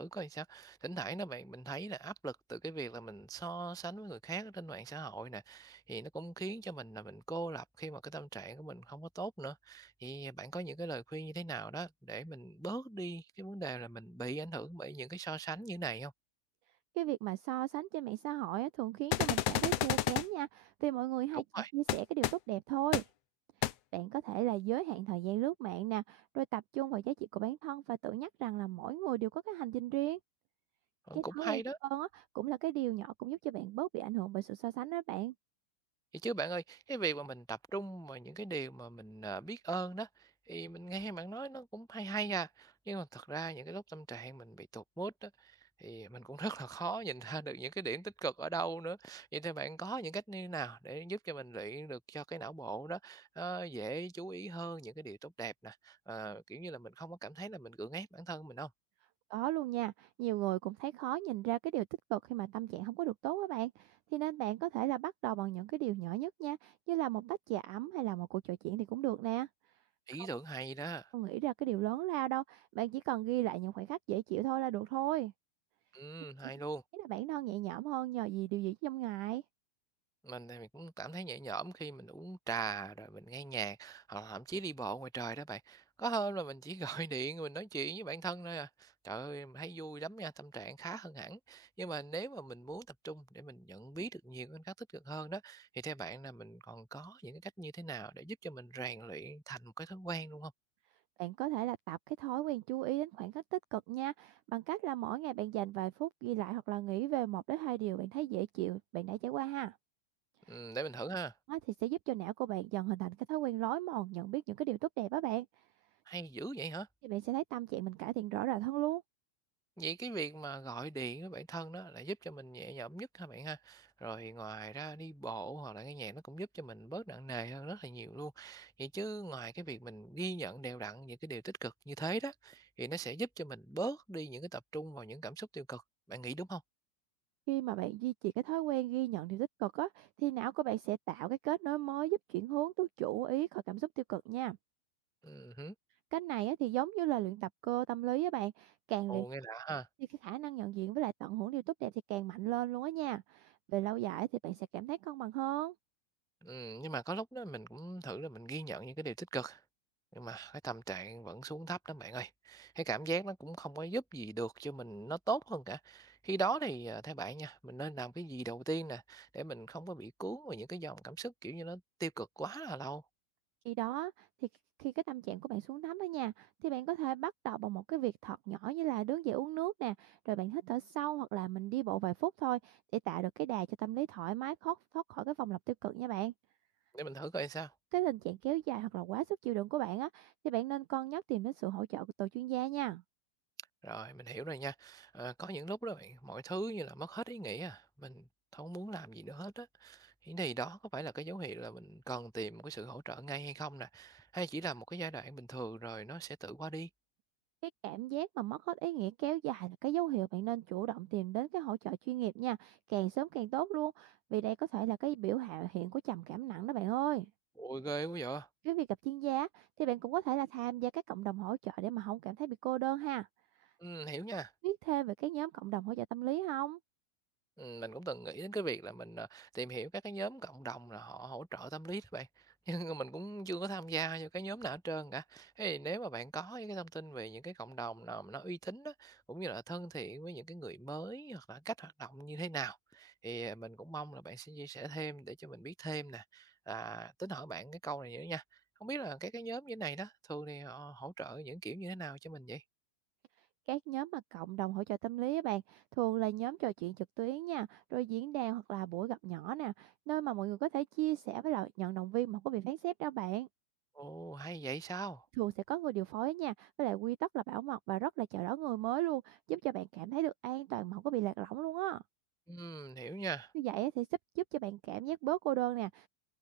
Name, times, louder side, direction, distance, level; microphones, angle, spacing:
voice 1, 0.0-16.1 21.3-21.7 31.1-31.8 36.1-58.7 70.1-71.1 75.9-76.8 80.2-100.5 110.5-111.4 116.0-116.9 119.8-135.8 136.1-136.6 145.2-145.7 149.1-149.9 156.4-159.6 160.1-173.0 186.9-187.7 193.8-198.3 198.5-206.9 217.6-218.5 223.8-224.5 227.6-252.6 263.9-265.2 272.5-273.5, right 3 dB, 5° left, 0.6 m, -41 dB
voice 2, 17.0-21.4 21.7-23.1 23.9-30.2 31.1-31.6 31.9-35.3 59.3-69.5 71.1-75.3 76.9-79.4 101.2-109.8 110.5-110.6 111.5-115.5 117.0-119.0 137.5-144.6 146.1-149.3 150.2-155.8 173.7-174.5 174.8-186.3 187.9-193.0 207.8-217.3 218.7-223.3 224.6-226.8 253.7-263.5 265.4-272.0 273.6-274.1 274.4-276.1, right 17 dB, 85° right, 1.8 m, -35 dB
sound 1, 19.1-20.2 21.9-22.0 22.2-22.3 22.9-23.0 23.6-23.7, left 13 dB, 75° left, 1.4 m, -30 dB
omnidirectional pair, 4.3 m